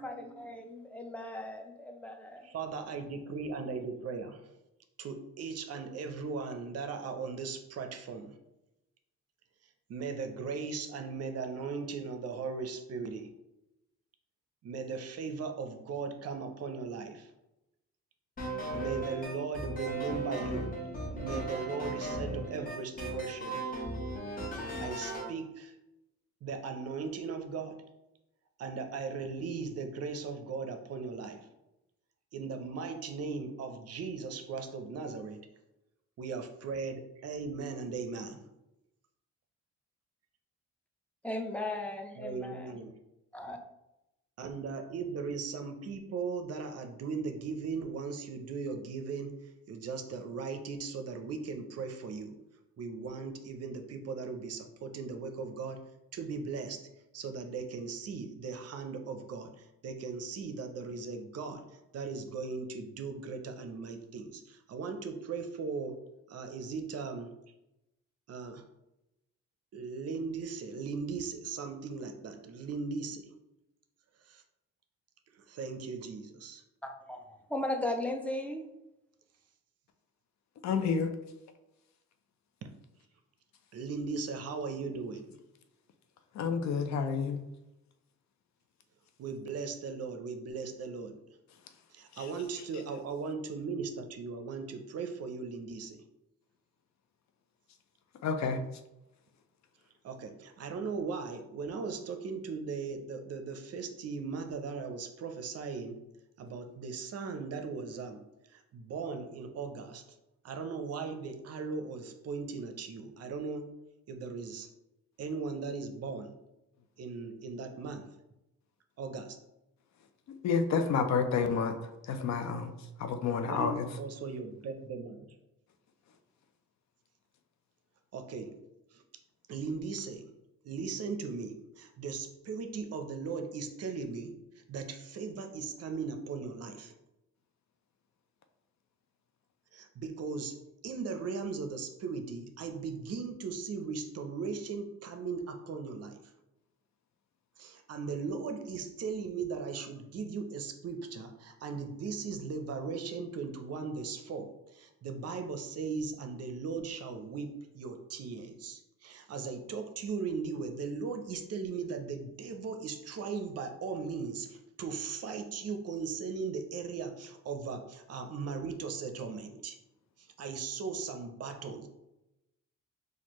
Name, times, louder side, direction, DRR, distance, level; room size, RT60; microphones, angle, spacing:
voice 1, 0.0-2.5 41.2-42.8 43.3-43.6 76.8-78.7, left 1 dB, 5° left, 3 dB, 0.5 m, -37 dB
voice 2, 2.4-4.2 5.0-8.4 9.9-13.3 14.6-17.3 18.7-20.7 21.1-23.6 24.8-25.7 26.4-27.8 28.6-31.5 32.3-35.4 36.2-36.9 37.2-38.5 42.2-42.9 44.4-49.4 49.7-52.4 52.8-55.8 56.1-56.8 57.1-61.6 61.9-66.0 66.3-67.3 68.3-68.6 69.7-73.3 74.3-74.4 75.3-76.6 83.7-85.4 89.2-91.2 91.9-96.0 100.0-106.0 106.4-108.2 108.5-110.0 110.4-113.7 114.1-114.7 115.2-116.3 117.0-118.1 119.0-119.4 123.5-125.3 128.1-128.5 128.9-129.0 129.5-130.3 130.6-134.3 134.7-136.9 139.7-140.6 140.8-146.2 147.6-169.8 170.2-171.9, right 5 dB, 55° right, 6 dB, 0.6 m, -38 dB
sound 1, 18.4-25.3, right 2 dB, 30° left, 1.2 m, -36 dB
voice 3, 80.6-81.1 86.3-87.4 92.1-92.3 98.2-98.6 120.4-121.8 122.1-122.7 123.0-123.8, left 5 dB, 65° left, 7 dB, 0.5 m, -29 dB
4.2 x 2.5 x 3.0 m, 0.92 s
cardioid pair, 90°, 30 cm